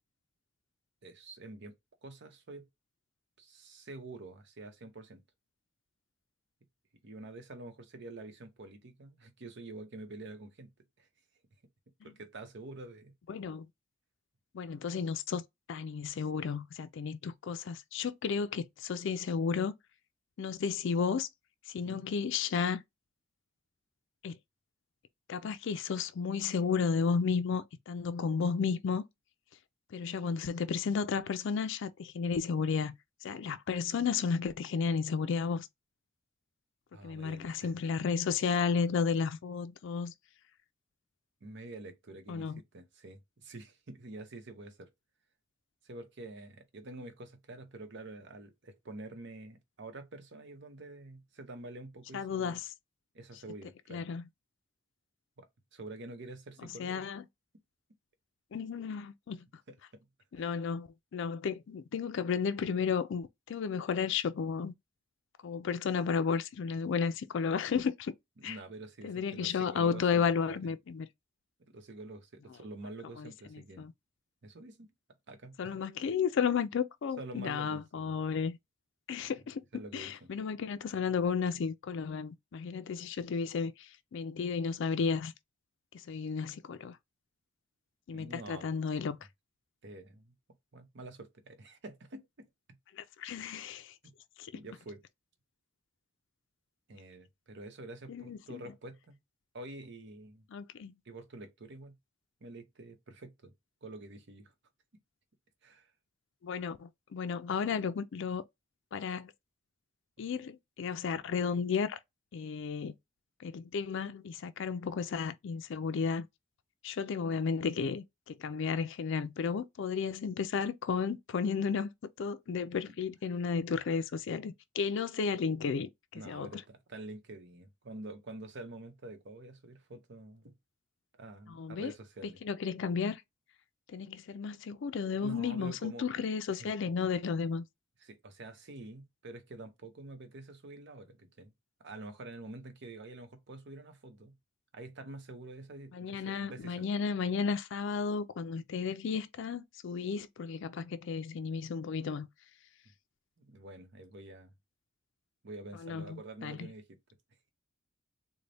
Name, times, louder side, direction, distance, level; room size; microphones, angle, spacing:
voice 1, 1.0-1.7 2.0-2.6 3.4-5.2 7.0-10.7 11.0-11.1 12.0-13.1 21.8-22.0 36.9-37.8 41.4-44.9 45.8-52.6 53.1-54.0 55.4-57.0 59.7-60.1 60.4-60.6 68.4-70.6 71.7-73.9 74.4-74.9 75.3-75.7 77.2-78.2 79.7-80.3 88.1-88.7 89.8-90.3 90.7-92.5 94.0-94.1 94.5-95.0 96.9-99.2 99.5-100.4 101.1-101.9 102.4-103.5 103.8-104.5 105.6-105.9 122.8-122.9 123.3-123.4 126.1-130.5 131.2-132.4 135.2-136.0 136.6-136.7 138.0-141.5 141.8-144.3 144.7-146.9 153.4-154.5 155.4-157.0, right 2 dB, 60° right, 0.8 m, -47 dB
voice 2, 13.3-13.7 14.5-15.4 15.7-19.7 20.4-21.3 21.7-22.8 24.2-24.4 25.3-29.0 29.9-33.0 33.2-35.7 37.0-40.1 42.3-42.6 52.1-52.7 53.9-54.2 56.8-57.2 58.5-59.5 60.3-64.7 65.4-68.1 68.4-68.6 69.0-71.1 73.2-73.3 73.8-73.9 75.6-78.6 79.1-79.6 79.9-85.3 86.1-87.0 88.1-89.2 93.0-93.9 94.4-94.5 98.1-98.6 100.5-100.9 106.4-108.4 108.9-109.3 110.2-112.0 112.3-112.9 113.4-116.3 116.8-121.9 122.2-126.5 131.5-131.9 132.4-133.2 133.9-137.7 145.9-152.3 155.8-156.6, left 6 dB, 65° left, 0.4 m, -33 dB
4.0 x 2.2 x 3.3 m
head